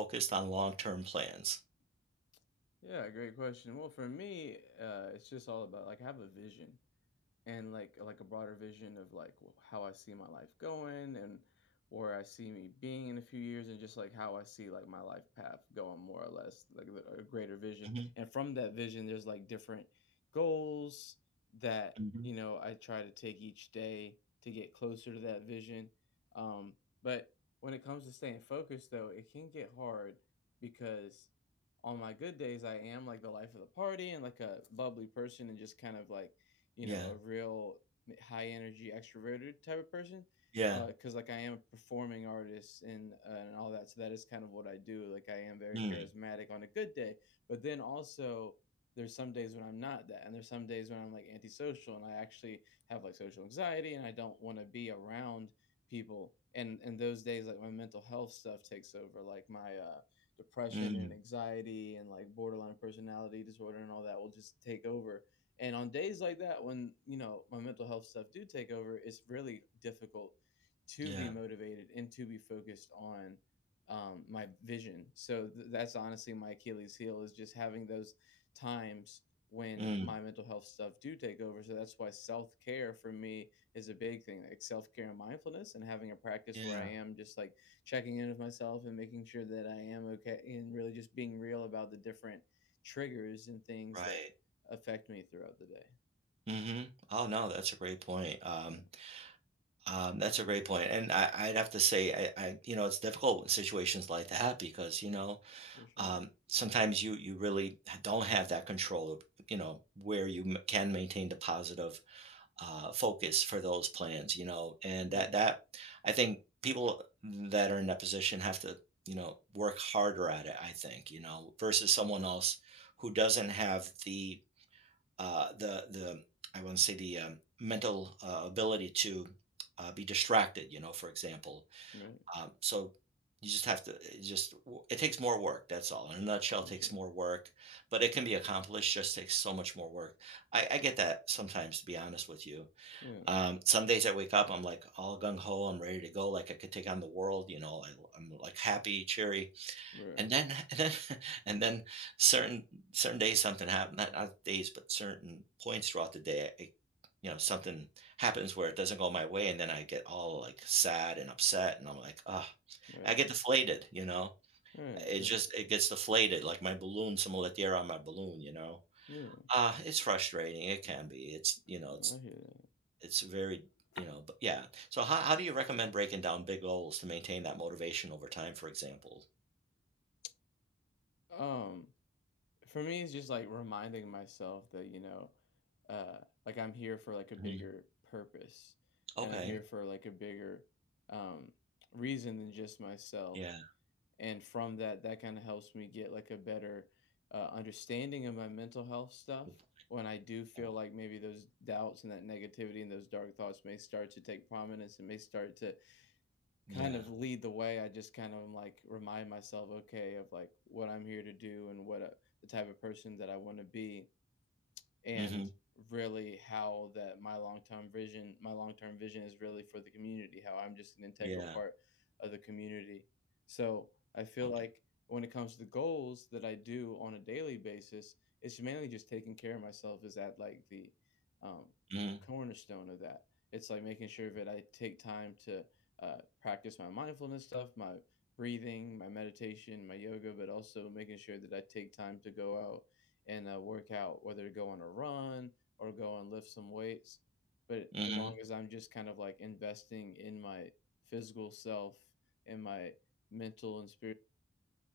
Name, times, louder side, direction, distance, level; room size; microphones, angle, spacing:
voice 1, 0.0-1.6 17.8-18.1 22.0-22.3 36.8-37.1 40.5-40.8 45.7-46.1 60.7-61.1 71.0-71.3 79.8-80.1 86.5-86.9 93.9-94.3 96.5-99.3 99.9-109.2 109.5-116.4 116.6-117.0 117.2-118.7 119.1-124.4 125.2-126.2 126.5-129.3 129.8-132.9 133.4-156.7 157.2-164.3 165.0-172.1 173.0-173.6 174.0-179.2 187.4-187.6 189.2-189.6 193.4-193.6 200.6-200.7 206.7-207.0 215.2-215.5 221.2-221.6 231.9-232.2 247.9-248.3, right 4 dB, 35° right, 0.5 m, -36 dB
voice 2, 2.8-6.8 7.5-11.4 11.9-19.9 20.3-21.1 21.5-21.9 22.2-24.1 24.4-25.9 26.3-26.7 27.0-27.3 27.6-30.2 30.6-31.3 31.8-36.3 36.8-37.8 38.1-40.3 40.7-47.2 47.5-48.5 49.0-52.6 52.9-55.5 55.9-60.0 60.6-65.2 65.6-70.3 70.9-73.4 73.9-79.2 79.5-83.5 83.7-92.4 92.8-94.2 94.6-95.9 98.7-98.8 105.7-106.2 115.1-115.3 131.9-132.2 136.6-136.9 143.0-143.3 149.9-150.2 162.9-163.2 164.7-165.4 169.1-169.5 172.0-172.6 174.0-174.1 181.3-181.9 182.6-185.3 185.8-188.7 189.2-190.6 191.1-191.5 191.9-193.5 194.2-196.9 197.3-199.6 199.9-206.1 206.7-212.2 212.4-214.1 215.0-215.5 215.8-221.7 222.2-223.0 223.5-223.9 224.1-224.7 225.1-228.1 228.4-230.9 231.4-231.7 232.2-233.2 233.5-235.7 236.0-238.0 238.4-242.8 243.3-245.5 245.8-247.2 247.7-250.7 251.1-252.0 252.5-253.0 253.3-254.1, left 6 dB, 70° left, 0.3 m, -43 dB
5.5 x 2.2 x 2.8 m
head